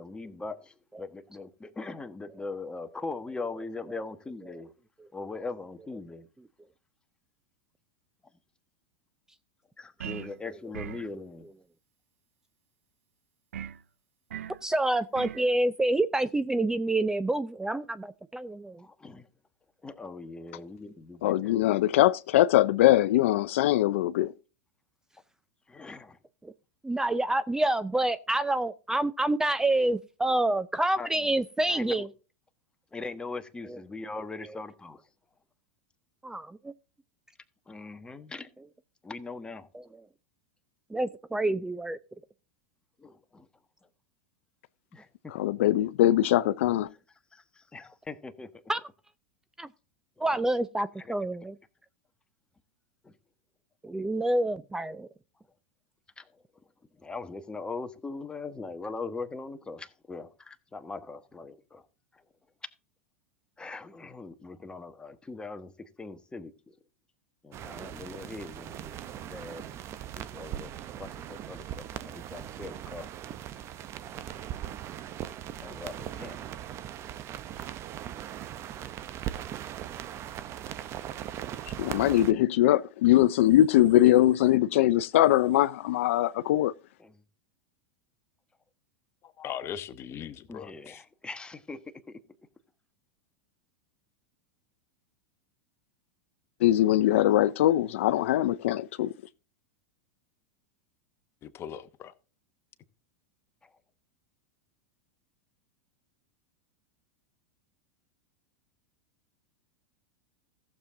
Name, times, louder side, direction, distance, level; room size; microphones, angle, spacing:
voice 1, 0.0-4.7 5.1-6.3 9.8-11.5 18.8-19.3 19.8-21.5 25.7-26.2 30.9-31.4 31.7-32.1 32.9-35.0 37.7-38.5 39.0-39.7 43.0-43.5 44.9-45.3 47.3-48.5 50.2-50.4 51.0-51.1 53.0-53.1 56.2-56.3 57.0-61.9 62.1-62.2 63.6-66.5 67.4-69.8 70.3-70.7 71.0-73.1 75.6-76.4 87.0-87.2 90.5-91.8 92.1-92.2, left 3 dB, 10° left, 1.2 m, -40 dB
sound 1, 10.0-10.4 10.7-11.1 13.5-13.8 14.3-14.6 15.1-15.5, right 9 dB, 85° right, 0.4 m, -39 dB
voice 2, 14.6-18.8 26.8-32.1 36.2-36.7 39.7-39.8 40.9-42.0 48.7-48.8 49.6-49.7 50.2-51.5 53.8-55.1, right 1 dB, 10° right, 0.4 m, -27 dB
voice 3, 21.2-24.3 45.3-46.9 81.8-86.7 96.6-99.1, left 14 dB, 70° left, 0.4 m, -22 dB
sound 2, 67.5-82.3, right 11 dB, 40° right, 0.8 m, -39 dB
voice 4, 89.2-91.0 101.4-102.1, left 9 dB, 35° left, 1.0 m, -39 dB
14.5 x 7.3 x 3.7 m
hypercardioid pair, 100°, 7 cm